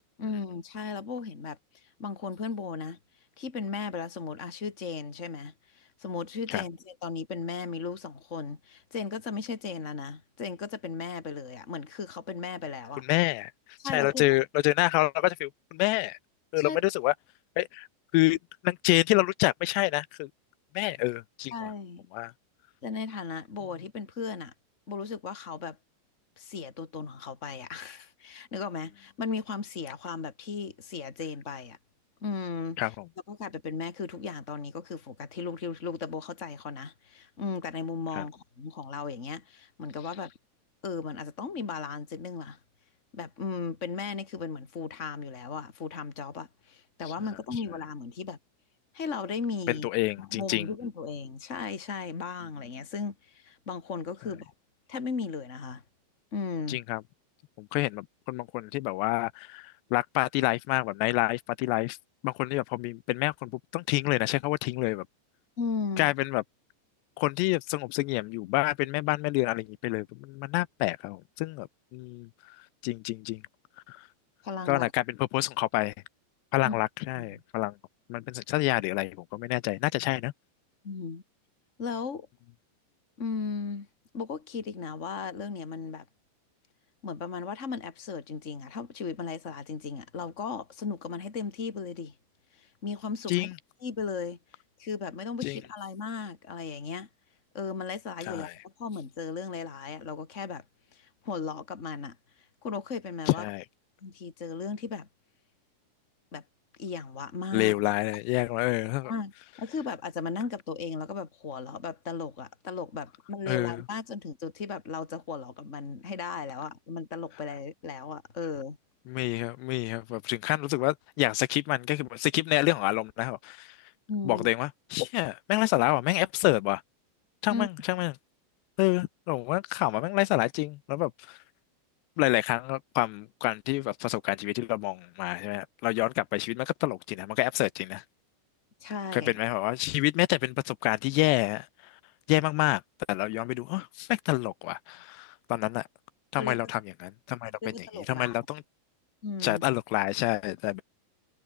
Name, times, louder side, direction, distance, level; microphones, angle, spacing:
voice 1, 0.2-1.6 2.0-3.0 3.4-13.0 13.8-14.2 16.6-16.8 21.5-22.0 22.8-24.5 24.9-25.8 26.4-31.8 32.2-32.8 33.3-40.3 40.8-42.6 43.1-48.4 48.9-54.5 54.9-55.8 56.3-56.8 65.6-66.1 74.4-74.9 76.6-76.8 77.1-77.4 80.8-81.2 81.8-82.3 83.2-83.9 84.1-86.0 87.0-92.1 92.6-93.5 93.8-94.4 94.8-97.1 97.5-100.6 100.9-102.1 102.6-103.4 104.0-105.1 106.3-106.4 106.8-107.7 109.0-109.3 109.6-118.8 124.1-124.5 127.5-127.7 138.8-139.4 146.4-146.6 147.6-148.4 149.2-149.6, left 5 dB, 30° left, 1.5 m, -36 dB
voice 2, 13.0-13.5 13.8-16.2 16.5-17.1 17.6-17.9 18.1-18.4 18.6-20.3 20.8-21.5 22.1-22.3 32.8-33.1 38.1-38.3 49.7-50.7 56.7-57.0 57.6-62.0 62.2-65.1 66.0-66.4 67.2-72.6 72.8-73.4 73.9-74.0 74.7-75.9 76.5-77.7 78.1-80.3 93.3-93.5 95.4-95.6 98.3-98.5 103.3-103.6 107.5-109.1 113.5-113.8 119.1-123.8 124.3-126.8 127.4-128.1 128.8-131.4 132.2-138.0 139.1-141.7 142.3-142.8 143.1-145.9 146.3-147.5 147.8-148.6 149.4-150.8, left 21 dB, 80° left, 2.6 m, -28 dB
omnidirectional pair, 5.2 m